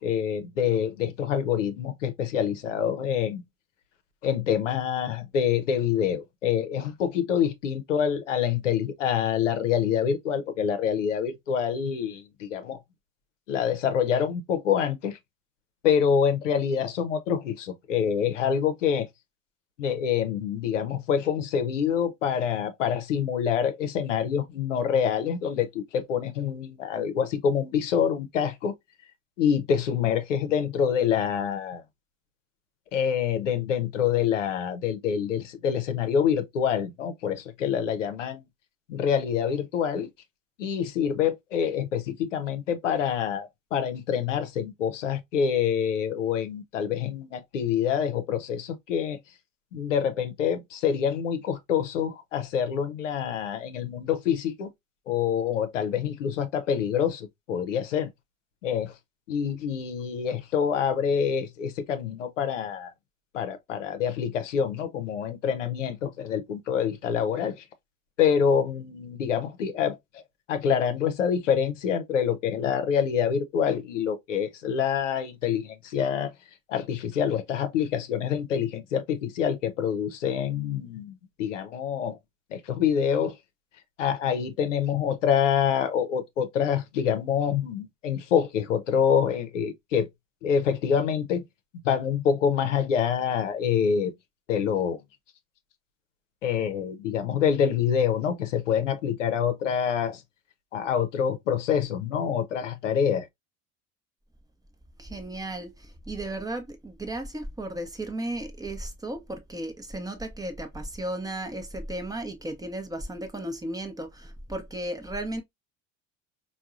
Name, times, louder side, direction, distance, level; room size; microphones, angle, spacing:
voice 1, 0.0-3.4 4.2-12.8 13.5-15.2 15.8-19.1 19.8-28.7 29.4-31.8 32.9-38.4 38.9-40.1 40.6-49.2 49.7-54.7 55.1-58.1 58.6-58.9 59.3-62.9 63.3-67.6 68.2-70.2 70.5-76.3 76.7-82.2 82.5-83.4 84.0-90.1 90.4-91.4 91.8-94.1 94.5-95.0 96.4-100.2 100.7-103.3, left 8 dB, 70° left, 0.7 m, -26 dB
voice 2, 105.0-115.4, right 1 dB, 10° right, 0.7 m, -35 dB
4.5 x 2.3 x 2.4 m
figure-of-eight pair, 65°, 39 cm